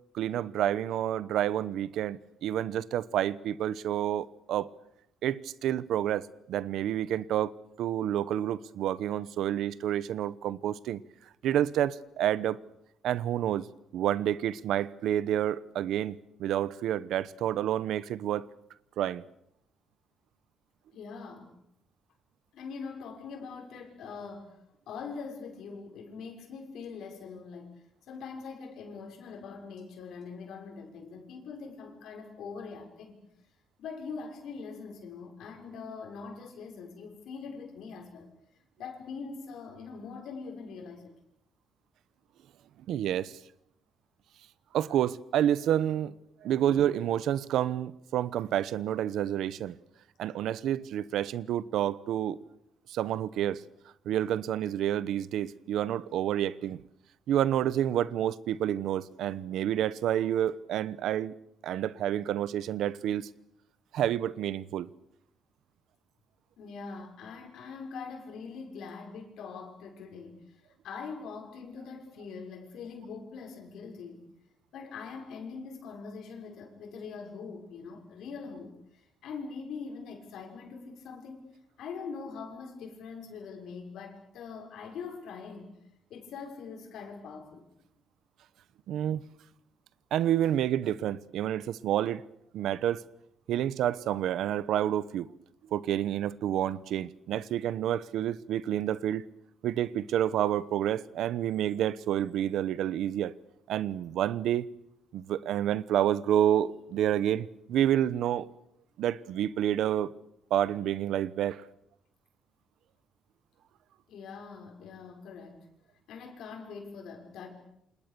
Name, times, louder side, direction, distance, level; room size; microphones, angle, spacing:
voice 1, 0.1-4.7 5.2-7.5 7.8-11.0 11.4-12.6 13.0-13.7 13.9-18.5 19.0-19.2 42.9-43.4 44.7-46.1 46.4-49.8 50.2-52.4 52.9-53.6 54.0-56.8 57.3-61.3 61.6-63.3 63.9-64.9 88.9-89.2 90.1-92.2 92.5-93.0 93.5-95.3 95.7-99.2 99.6-103.3 103.7-104.7 105.1-108.5 109.0-110.1 110.5-111.6, right 11 dB, 75° right, 1.0 m, -29 dB
voice 2, 20.9-21.5 22.5-24.6 24.9-33.2 33.8-38.3 38.8-41.2 66.6-70.5 70.8-74.2 74.7-78.7 79.2-81.4 81.8-85.7 86.1-87.7 114.1-115.7 116.1-117.5, left 5 dB, 70° left, 6.5 m, -43 dB
29.0 x 27.0 x 7.0 m
cardioid pair, 180°, 0 cm